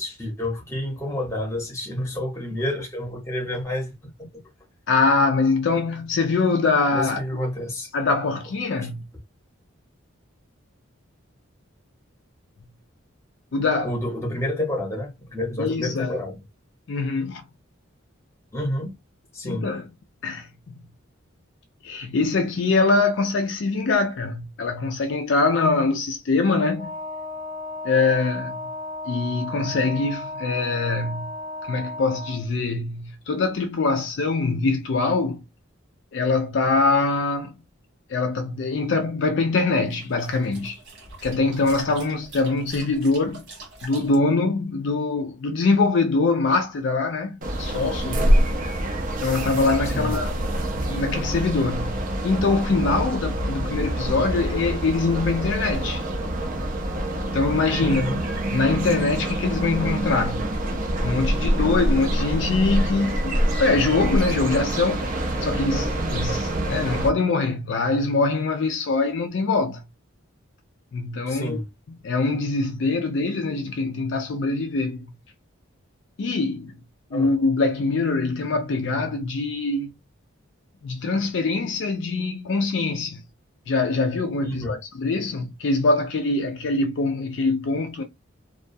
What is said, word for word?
Eu fiquei incomodado assistindo só o primeiro, acho que eu não vou querer ver mais. Ah, mas então você viu da... Mas o que que acontece? A da porquinha? O da... O do, da primeira temporada, né? O primeiro episódio da primeira temporada. Uhum. Uhum. Sim. Então, esse aqui ela consegue se vingar, cara. Ela consegue entrar no, no sistema, né? É, e consegue... É, como é que eu posso dizer... Toda a tripulação virtual, ela tá, ela tá, entra, vai para a internet, basicamente. Porque até então elas estavam no, no servidor do dono, do, do desenvolvedor master lá, né? Sócio. Então ela estava lá naquela, naquele servidor. Então o final da, do primeiro episódio é eles indo para a internet. Então imagina, na internet o que, que eles vão encontrar? Um monte de doido, um monte de gente que... É jogo, né? Jogo de ação. Só que eles, eles é, não podem morrer. Lá eles morrem uma vez só e não tem volta. Então, sim, é um desespero deles, né? De tentar sobreviver. E o Black Mirror, ele tem uma pegada de, de transferência de consciência. Já, já viu algum episódio sobre isso? Que eles botam aquele, aquele, aquele ponto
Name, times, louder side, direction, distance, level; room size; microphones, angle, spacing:
voice 1, 0.0-3.9 6.9-7.9 13.8-16.4 18.5-18.9 19.3-19.7 49.9-50.1 57.8-58.2 71.3-71.6 77.1-77.3 84.4-84.8, left 1 dB, 15° left, 0.8 m, -29 dB
voice 2, 4.9-7.2 7.9-9.0 13.5-14.0 15.6-16.2 16.9-17.4 19.4-19.8 20.2-20.8 21.8-26.9 27.8-28.6 29.1-31.3 31.6-35.4 36.1-37.5 38.1-40.8 41.2-43.4 43.8-48.3 49.2-52.0 52.2-56.1 57.3-58.0 58.5-60.4 61.0-69.8 70.9-71.6 72.0-75.1 76.2-76.7 77.1-79.9 80.8-83.2 83.7-88.0, left 3 dB, 60° left, 0.4 m, -23 dB
Wind instrument woodwind instrument, 26.7-32.5, left 2 dB, 85° right, 1.1 m, -34 dB
sound 1, 39.8-44.2, right 2 dB, 55° right, 0.9 m, -44 dB
sound 2, 47.4-67.1, right 1 dB, 40° right, 0.5 m, -25 dB
2.3 x 2.2 x 2.6 m
head